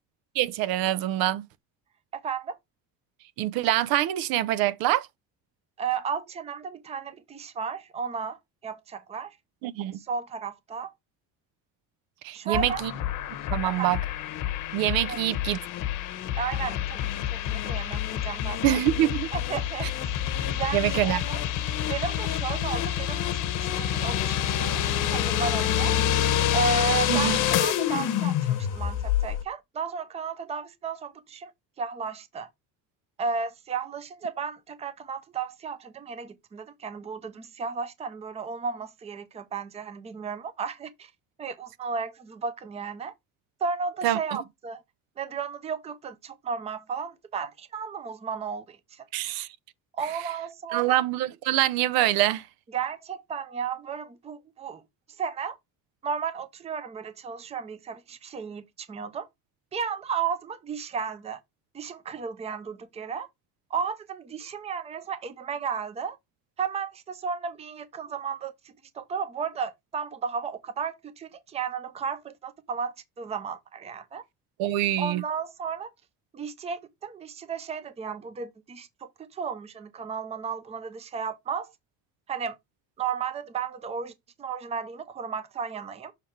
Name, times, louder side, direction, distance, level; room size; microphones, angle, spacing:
voice 1, 0.3-1.5 3.4-5.1 9.6-10.0 12.2-12.9 13.5-14.0 14.7-15.6 18.6-19.3 20.7-21.2 27.1-27.4 44.0-44.2 49.1-49.5 50.7-52.4 74.6-75.2, right 14 dB, 75° right, 0.6 m, -25 dB
voice 2, 2.1-2.6 5.8-9.4 9.9-10.9 12.3-12.8 13.6-13.9 15.1-15.2 16.4-18.8 19.3-20.1 20.5-21.4 21.8-26.0 26.5-31.5 31.8-32.5 33.2-41.1 41.4-43.1 43.6-44.8 45.2-49.1 49.9-51.0 52.7-54.8 55.2-55.6 56.0-59.3 59.7-61.4 61.7-63.3 63.7-66.2 66.6-68.5 68.9-74.2 75.0-75.9 76.3-81.7 82.3-82.6 83.0-84.1 84.4-86.1, right 6 dB, 15° right, 0.6 m, -34 dB
sound 1, 12.5-29.4, left 11 dB, 60° left, 1.0 m, -27 dB
6.8 x 3.3 x 4.4 m
cardioid pair, 170°, 36 cm